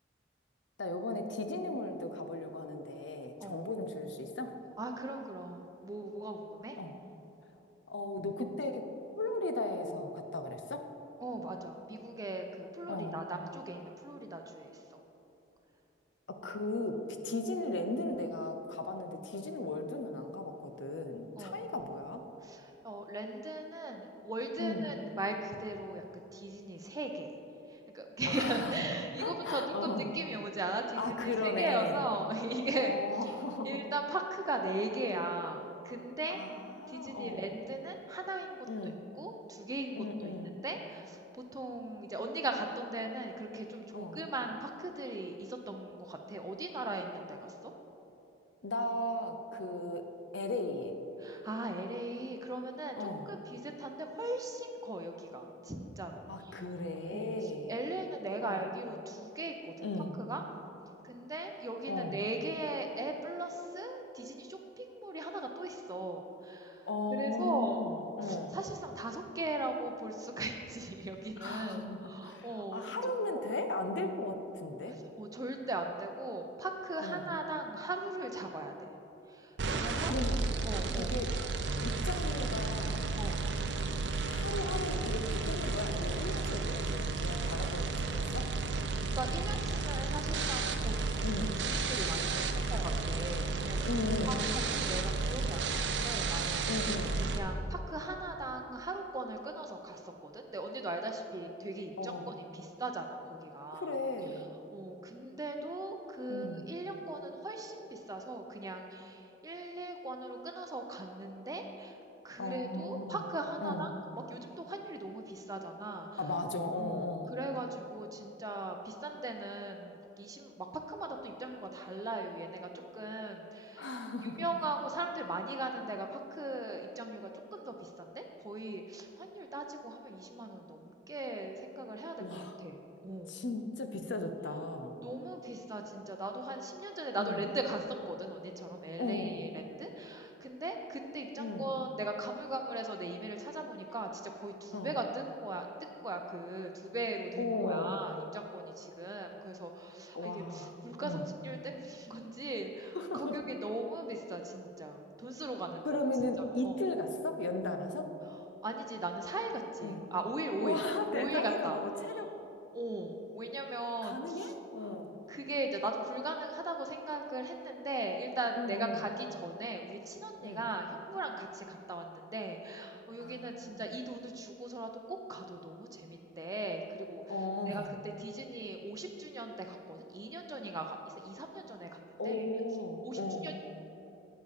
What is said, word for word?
나 요번에 디즈니월드 가보려고 하는데 정보 어. 좀 줄 수 있어? 아, 그럼, 그럼. 뭐, 뭐가 궁금해? 어. 어, 너 그때 플로리다에서 갔다 그랬어? 어, 맞아. 미국의 그 플로리다, 어. 남쪽에 있는 플로리다 주에 있어. 아, 그 디즈니랜드는 내가 가봤는데 디즈니월드는 안 가봤거든. 차이가 어. 뭐야? 어, 랜드는, 월드는 응. 말 그대로 약간 디즈니 세계. 그러니까 이거부터 조금 느낌이 어. 오지 않아? 아, 디즈니 세계여서 그러네. 이게 일단 어. 파크가 네 개야. 근데 아, 어. 디즈니랜드는 하나인 곳도 응. 있고 두 개인 응, 곳도 있는데 응. 보통 이제 언니가 갔던 데는 그렇게 좀 어. 조그만 파크들이 있었던 것 같아. 어디 나라에 있는 데 갔어? 나 그 엘에이에. 아, 엘에이. 그러면은 조금 어. 비슷한데 훨씬 커, 여기가. 진짜로. 아, 어. 그래. 엘에이는 내가 알기로 두 개 있거든, 파크가. 응. 근데 여기는 네 어. 개에 플러스 디즈니 쇼핑몰이 하나가 또 있어. 그래서 어. 어. 사실상 다섯 개라고 볼 수가 있지, 여기는. 아, 어, 하루면 돼? 안 될 것 같은데? 어, 절대 안 되고, 파크 어. 하나당 하루를 잡아야 돼. 왜냐면, 어, 어, 이게 입장료가 어. 하루하루 그렇게 끊는 거야? 아니면 일괄적으로 그냥 나가는 게 있어? 그러니까 일 년치는 사실상 더 디즈니들이 많이 썼던 것 같아. 응, 정확하게는 내가 기억이 안 나는데 나는 응, 응. 그냥 파크 하나당 하루권을 끊어서 갔었거든? 근데 언니도 알다시피 되게 입장권이 어. 비싸잖아, 거기가. 그래. 어, 근데도 그 응, 일 년권은 훨씬 비싸서 그냥 일일권으로 끊어서 갔는데 그래도 파크 어. 하나당 막 응. 요즘 또 환율이 너무 비싸잖아. 아, 맞아. 어, 어. 그래가지고 진짜 비싼 데는 이십, 막 파크마다 또 입장료가 달라요. 얘네가 조금 유명하고 사람들 많이 가는 데가 파크 입장료가 조금 더 비싼데? 거의 환율 따지고 하면 이십만 원 넘게 생각을 해야 될 것 같아. 와, 어. 진짜 비싸졌다. 너무 비싸, 진짜. 나도 한 십 년 전에 나도 랜드 응. 갔었거든, 언니처럼. 엘에이 어. 랜드? 근데 그때 입장권 응. 내가 가물가물해서 내 이메일을 찾아보니까 진짜 거의 두 배가 어. 뜬 거야, 뜬 거야. 그 두 배로 된 거야, 오. 입장권이 지금. 그래서 아, 이게 와. 물가상승률 응. 때문인 건지 가격이 너무 비싸, 진짜. 돈 쓰러 가는 거야, 진짜. 그러면은 이틀 어. 갔어? 연달아서? 아니지, 나는 사 일 갔지. 아, 응. 오 일, 오 일. 와, 오 일 대박이다. 너 갔다. 체력 어, 왜냐면 가능해? 어. 그게 이제 나도 불가능하다고 생각을 했는데 일단 내가 가기 응. 전에 우리 친언니가 응. 형부랑 같이 갔다 왔는데 어, 여기는 진짜 이 돈을 주고서라도 꼭 가도 너무 재밌대. 그리고 내가 그때 어. 디즈니 오십 주년 때 갔거든. 이 년 전인가 가- 이, 삼 년 전에 갔는데 오. 오십 주년 어.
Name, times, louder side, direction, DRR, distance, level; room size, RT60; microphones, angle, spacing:
voice 1, 0.8-4.5 6.8-6.9 7.9-8.8 9.2-10.9 12.9-13.2 16.4-22.2 24.6-24.9 28.2-28.8 29.2-30.1 31.0-32.0 32.7-33.8 36.3-37.5 38.7-39.0 39.9-40.6 43.9-44.2 48.6-50.0 50.3-50.9 52.9-53.3 56.3-57.7 58.4-58.7 59.8-60.2 61.9-62.2 66.9-68.6 71.4-75.0 77.0-77.3 79.8-80.4 80.9-81.3 81.8-83.0 84.3-88.5 91.2-91.6 93.8-94.5 96.6-97.2 102.0-102.3 103.7-104.5 106.3-106.7 112.4-113.2 113.6-113.9 116.2-117.4 123.8-124.5 132.2-132.6 133.3-134.9 137.2-137.4 139.0-139.5 141.4-141.7 144.7-145.0 147.4-148.0 150.1-150.7 151.0-151.2 152.9-153.4 155.8-158.1 159.8-160.0 160.6-162.3 164.0-165.1 168.5-169.0 170.4-170.7 173.2-173.9 177.3-178.0 182.2-183.6, left 2 dB, 80° left, 8 dB, 0.7 m, -36 dB
voice 2, 4.8-6.8 11.2-14.8 21.4-21.7 22.4-26.0 26.3-27.4 27.7-33.0 33.2-33.3 33.6-36.4 36.9-40.4 40.6-41.2 41.5-47.7 51.2-53.0 53.3-56.6 57.1-57.3 57.7-59.9 60.3-60.4 61.0-66.8 67.1-67.8 68.2-72.9 73.3-73.4 74.9-78.9 79.3-80.1 80.6-81.1 83.2-83.4 89.1-91.1 91.6-93.9 94.3-96.7 97.3-103.9 104.7-112.0 112.2-113.9 114.3-116.1 116.8-117.0 117.3-123.9 124.2-132.2 132.6-133.3 135.0-156.0 156.6-156.8 158.6-160.8 161.1-161.8 162.1-162.2 162.7-164.5 164.8-164.9 165.3-177.4 177.7-177.8 178.2-182.4 183.0-183.6, right 2 dB, 20° right, 4 dB, 0.6 m, -39 dB
sound 1, 79.6-97.4, right 3 dB, 70° right, 0.6 m, -33 dB
9.7 x 8.7 x 4.2 m, 3.0 s
head